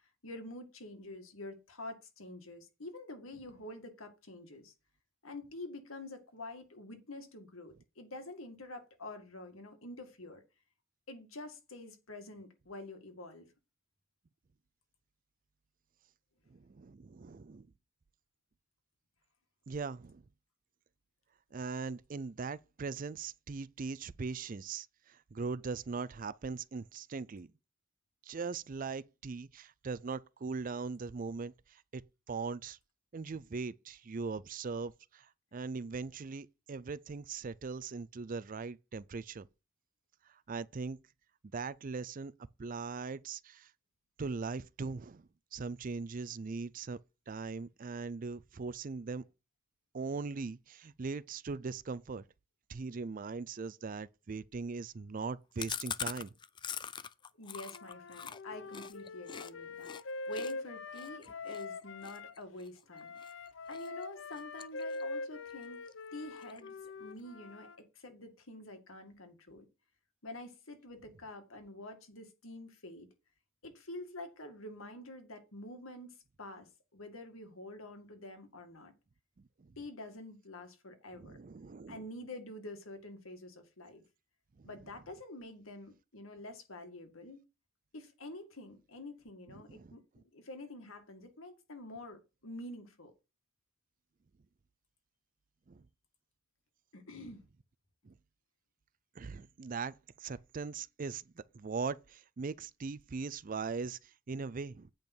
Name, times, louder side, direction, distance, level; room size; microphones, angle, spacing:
voice 1, 0.2-4.7 5.2-10.4 11.1-13.5 57.4-59.9 60.3-63.1 63.7-65.8 66.1-69.7 70.2-73.1 73.6-78.9 79.8-81.4 81.9-84.0 84.6-87.5 87.9-90.0 90.3-93.1 96.9-97.4, left 2 dB, 85° left, 2.1 m, -47 dB
voice 2, 16.5-17.7 19.7-20.2 21.5-27.5 28.2-32.0 32.3-32.8 33.1-39.5 40.3-41.0 41.5-42.3 42.6-43.7 44.2-47.0 47.3-49.2 49.9-52.2 52.7-56.3 79.6-79.8 81.1-82.0 84.6-84.7 89.5-90.0 95.7-95.9 98.0-98.1 99.2-104.9, right 4 dB, 40° right, 0.4 m, -40 dB
Chewing mastication, 55.6-59.5 59.8-60.0 60.3-63.3 63.7-64.0 64.3-65.2 65.5-65.6 65.9-66.0 66.3-66.9, left 8 dB, 20° left, 0.4 m, -43 dB
Wind instrument woodwind instrument, 57.7-62.3 62.9-67.8, left 3 dB, 65° left, 0.6 m, -43 dB
8.8 x 5.3 x 6.1 m
head